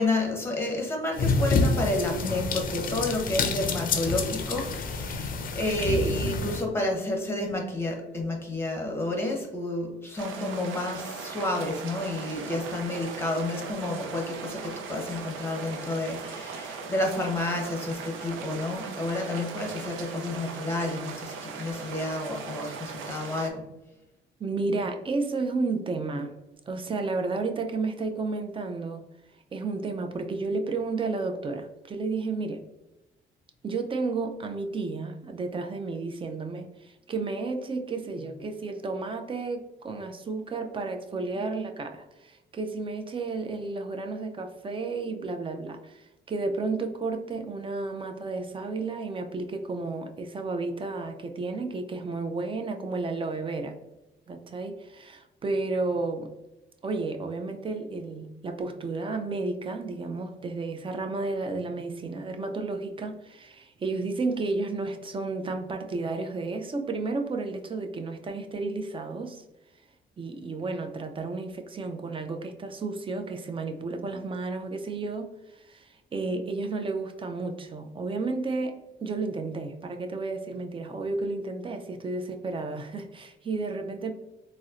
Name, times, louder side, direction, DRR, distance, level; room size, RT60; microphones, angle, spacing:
voice 1, 0.0-23.6, left 2 dB, 10° left, 0 dB, 0.9 m, -30 dB
sound 1, 1.1-6.6, left 3 dB, 45° left, 0.4 m, -28 dB
sound 2, 10.2-23.5, right 5 dB, 85° right, 0.5 m, -39 dB
voice 2, 24.4-26.3 26.7-29.0 29.5-32.6 33.6-53.8 54.3-56.3 56.8-69.4 70.2-75.3 75.6-84.1, right 3 dB, 25° right, 5 dB, 0.4 m, -32 dB
3.8 x 2.1 x 2.4 m, 0.99 s
cardioid pair, 90°, 20 cm